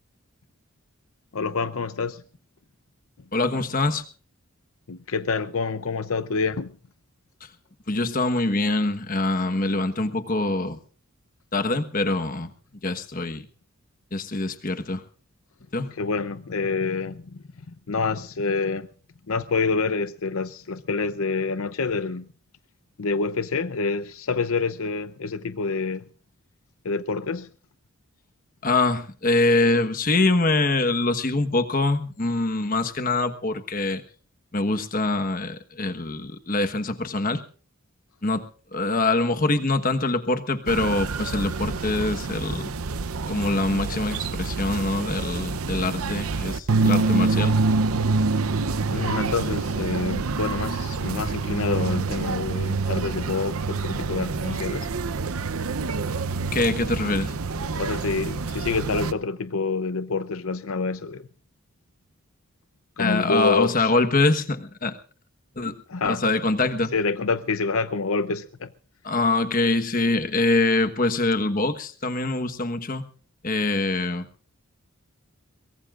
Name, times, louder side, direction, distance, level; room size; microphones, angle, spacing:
voice 1, 1.3-2.2 4.9-6.8 16.0-17.4 17.9-18.9 19.3-22.3 23.0-26.0 26.8-27.5 48.9-54.9 57.8-61.2 63.0-63.9 65.9-66.2 66.9-68.7, left 4 dB, 70° left, 0.7 m, -27 dB
voice 2, 3.3-4.0 7.4-7.5 7.9-10.8 11.5-12.5 12.8-13.5 14.1-15.1 15.7-15.9 28.6-34.0 34.5-37.4 38.2-42.7 43.3-47.6 56.5-57.4 63.0-65.0 65.6-65.7 66.0-66.9 69.0-73.1 73.4-74.3, left 2 dB, 40° left, 1.3 m, -24 dB
sound 1, 40.7-59.1, right 3 dB, 80° right, 0.7 m, -27 dB
23.0 x 22.5 x 2.5 m
head